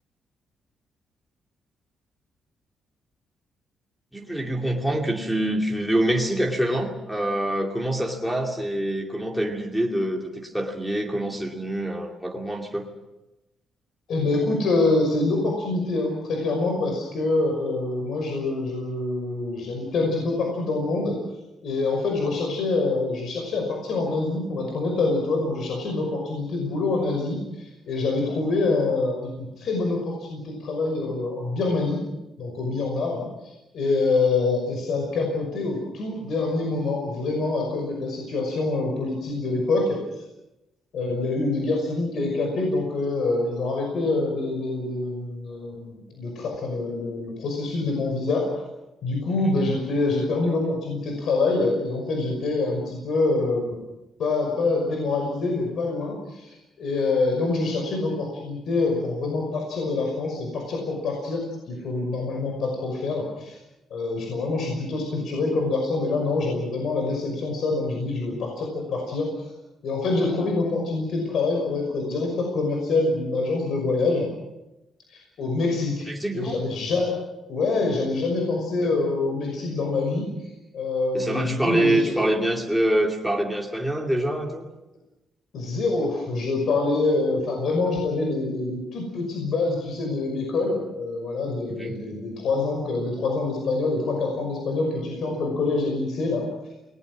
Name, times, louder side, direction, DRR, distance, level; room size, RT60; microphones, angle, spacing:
voice 1, 4.1-12.9 49.3-49.4 76.1-76.6 78.8-78.9 81.1-84.7 91.7-92.0, right 1 dB, ahead, 2 dB, 2.5 m, -25 dB
voice 2, 14.1-21.2 21.6-32.0 32.4-40.2 40.9-48.6 49.0-53.8 54.2-63.6 63.9-69.5 69.8-74.3 75.1-77.2 77.5-82.1 85.5-96.5, left 3 dB, 60° left, 2 dB, 5.7 m, -26 dB
29.5 x 19.5 x 6.3 m, 0.95 s
cardioid pair, 160°, 0 cm